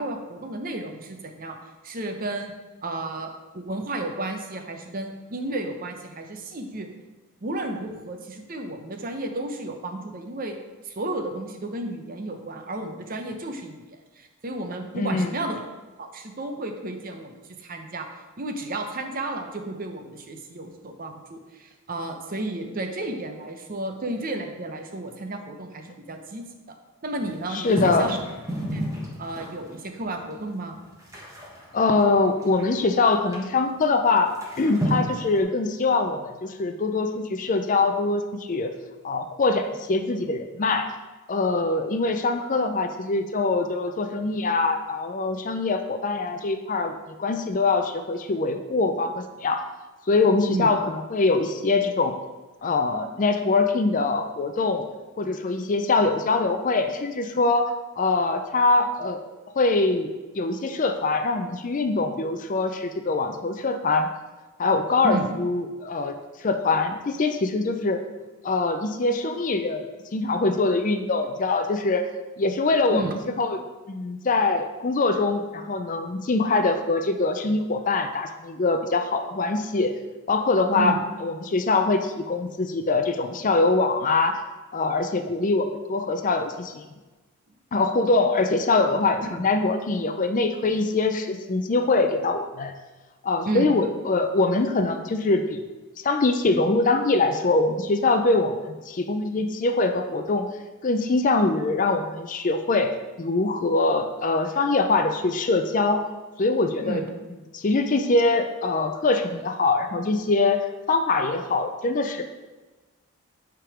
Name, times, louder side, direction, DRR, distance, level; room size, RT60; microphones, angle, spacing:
voice 1, 0.0-1.6 1.8-2.5 2.8-6.9 7.4-10.6 10.8-13.9 14.2-15.6 16.0-18.1 18.4-26.8 27.0-28.2 28.7-28.8 29.2-30.8 50.5-50.7 65.0-65.3 72.9-73.2 80.8-81.0 89.3-89.5 93.5-93.7 106.8-107.1, right 2 dB, 40° right, 4 dB, 0.7 m, -32 dB
voice 2, 14.9-15.4 27.5-28.1 31.7-34.3 34.6-38.2 38.5-38.7 39.0-40.9 41.3-49.6 50.1-52.2 52.6-54.9 55.2-59.2 59.6-64.1 64.6-68.0 68.4-69.8 70.1-72.1 72.4-73.0 73.4-73.6 73.9-79.9 80.3-81.0 81.2-84.4 84.7-86.8 87.7-92.7 93.2-95.6 96.0-100.4 100.8-102.9 103.2-106.0 106.4-107.0 107.5-112.2, left 3 dB, 35° left, 7 dB, 0.4 m, -23 dB
sound 1, 27.2-29.8 30.3-30.4 30.6-32.8 33.3-33.4 33.8-33.9 34.3-35.4, equal, 15° right, 1.1 m, -31 dB
8.7 x 3.7 x 4.8 m, 1.2 s
head